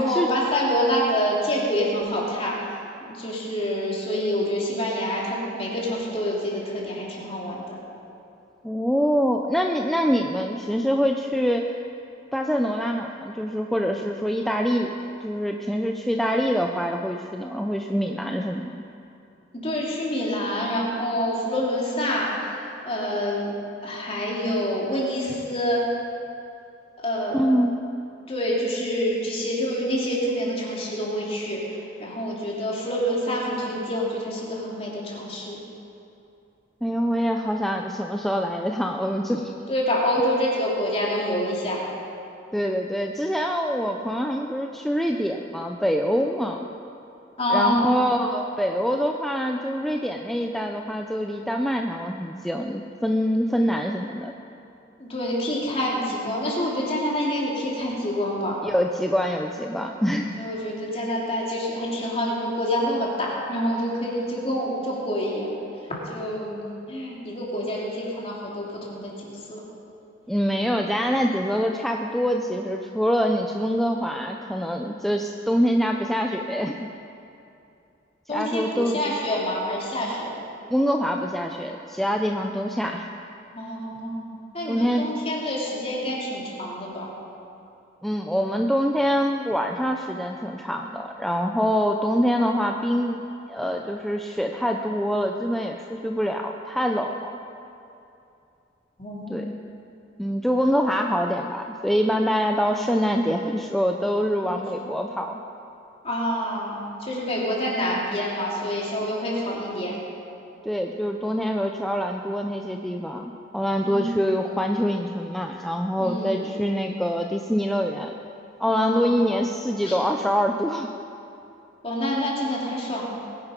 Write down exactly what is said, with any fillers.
是巴塞罗那的建筑也很好看，就是所以我觉得西班牙它每个城市都有自己的特点，还挺好玩的。哦，那你那你们平时会去巴塞罗那哪？就是或者是说意大利，就是平时去意大利的话会去哪儿？会去米兰什么的？对，去米兰，然后佛罗伦萨，呃，还有威尼斯，呃，嗯。对，就是这些，就是那些周边的城市都会去。然后我觉得佛罗伦萨很推荐，我觉得它是一个很美的城市。哎呀，我也好想什么时候来一趟欧洲。对，把欧洲这几个国家都游一下。对对对，之前我朋友他们不是去瑞典嘛，北欧嘛，然哦，后北欧的话，就瑞典那一带的话，就离丹麦好像很近，芬芬兰什么的，对，可以看极光，但是我觉得加拿大应该也可以看极光吧。有极光有极光。所以我觉得加拿大其实还挺好，因为国家那么大，然后就可以就跟我们中国一样，就一个国家就可以看到好多不同的景色。嗯，没有，加拿大景色都差不多，其实除了你去温哥华，可能就是冬天家不下雪，其冬他时候天不下都雪吗？还是下雪？温哥华不下雪，其他地方都下。哦，那你冬天，们冬天的时间应该挺长的吧？嗯，我们冬天晚上时间挺长的，然后冬天的话冰，呃，就是雪太多了，基本也出去不了，太冷了。对，哦，嗯，就温哥华好点吧，所以一般大家到圣诞节的时候都是往美国跑。啊，就是美国在南边嘛，所以稍微会好一点。对，就是冬天的时候去奥兰多那些地方，奥兰多去环球影城嘛，然后再去嗯，那个迪士尼乐园。奥兰多一年四季都二十二度。哦，那那真的太爽了。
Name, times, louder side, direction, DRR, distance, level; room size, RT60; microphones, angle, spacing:
voice 1, 0.0-2.6 3.1-7.8 19.6-23.5 23.8-25.8 27.0-27.4 28.3-35.6 39.7-41.8 47.4-48.0 55.0-58.6 60.3-65.5 66.0-66.6 66.9-69.6 78.3-80.3 83.5-84.2 84.5-87.1 99.0-99.5 104.4-104.5 104.8-104.9 106.0-110.0 113.8-114.2 116.0-116.5 118.7-119.2 119.8-120.0 121.8-123.0, equal, 30° left, -4 dB, 3.3 m, -27 dB
voice 2, 8.6-11.8 12.3-18.8 27.3-27.8 36.8-39.7 42.5-46.7 47.5-54.3 58.6-60.3 70.3-76.9 78.3-79.0 80.7-83.1 84.7-85.0 85.4-85.5 88.0-97.4 99.3-99.5 100.2-105.4 110.6-113.3 113.5-118.1 118.6-120.9, equal, ahead, 2 dB, 0.6 m, -25 dB
21.5 x 11.0 x 5.3 m, 2.7 s
head